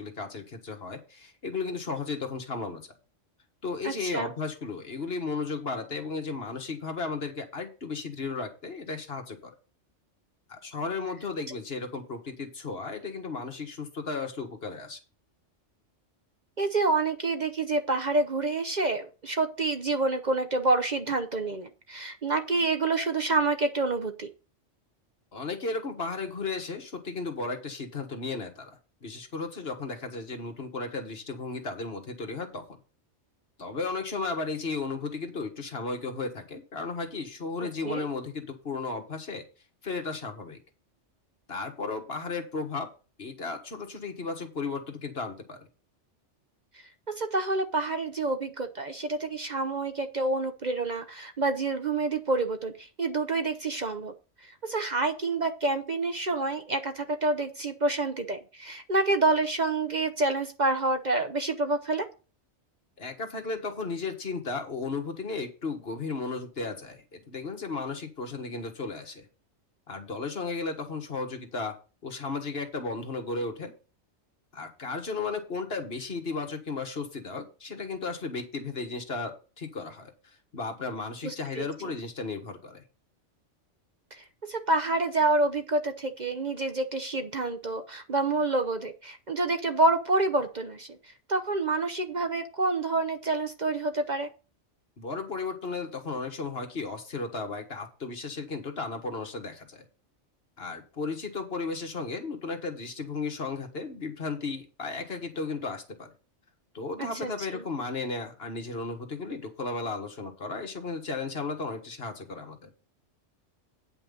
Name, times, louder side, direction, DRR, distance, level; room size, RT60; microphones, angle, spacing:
voice 1, 0.0-2.9 3.6-9.6 10.5-15.0 25.3-32.6 33.6-39.4 39.8-40.6 41.5-42.9 43.2-45.7 63.0-69.3 69.9-71.8 72.0-73.7 74.5-80.1 80.5-82.8 95.0-99.9 100.6-106.1 106.7-112.7, left 4 dB, 55° left, 5 dB, 1.8 m, -34 dB
voice 2, 3.8-4.3 16.6-24.3 37.6-38.0 47.1-54.1 54.4-62.1 81.2-81.7 84.1-94.3 107.2-107.6, right 2 dB, 40° right, 7 dB, 0.9 m, -28 dB
9.5 x 5.8 x 5.3 m, 0.33 s
omnidirectional pair, 1.2 m